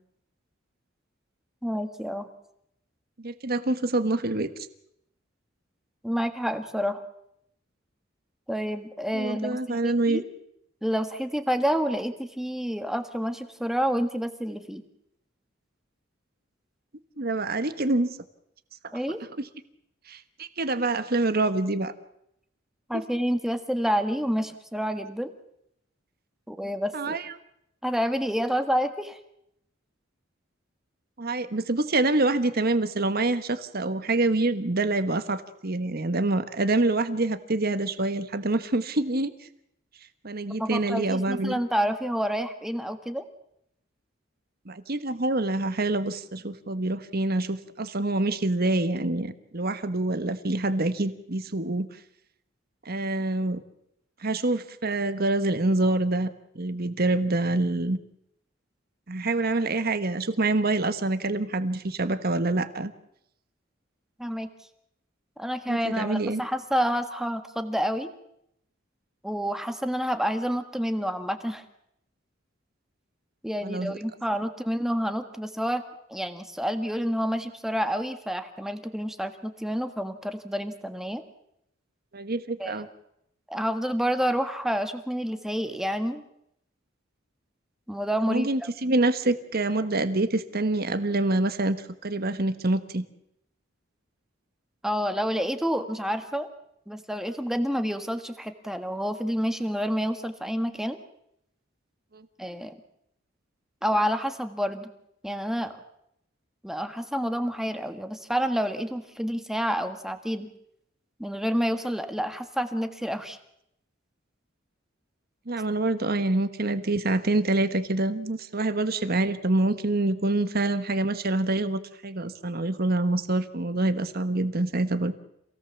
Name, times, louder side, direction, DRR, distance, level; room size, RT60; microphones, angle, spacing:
voice 1, 1.6-2.3 6.0-7.0 8.5-10.2 10.8-14.8 18.9-19.2 22.9-25.3 26.5-27.1 27.8-29.2 40.6-43.2 64.2-64.5 65.4-68.1 69.2-71.6 73.4-75.8 76.1-81.2 82.6-82.9 83.5-86.2 87.9-88.5 94.8-96.5 96.9-101.0 102.4-102.7 103.8-104.9 105.2-105.8 106.6-110.5 111.2-113.4 116.1-116.2, equal, ahead, 7 dB, 1.6 m, -28 dB
voice 2, 3.2-4.5 9.1-10.2 17.2-18.1 20.1-21.9 26.9-27.3 31.2-39.3 40.2-41.6 44.6-51.9 52.8-53.6 54.2-56.3 56.5-58.0 59.1-62.9 65.7-66.4 73.6-74.0 82.1-82.9 88.3-93.0 102.1-102.3 115.5-125.1, right 2 dB, 50° right, 11 dB, 1.4 m, -26 dB
27.0 x 17.5 x 7.2 m, 0.77 s
head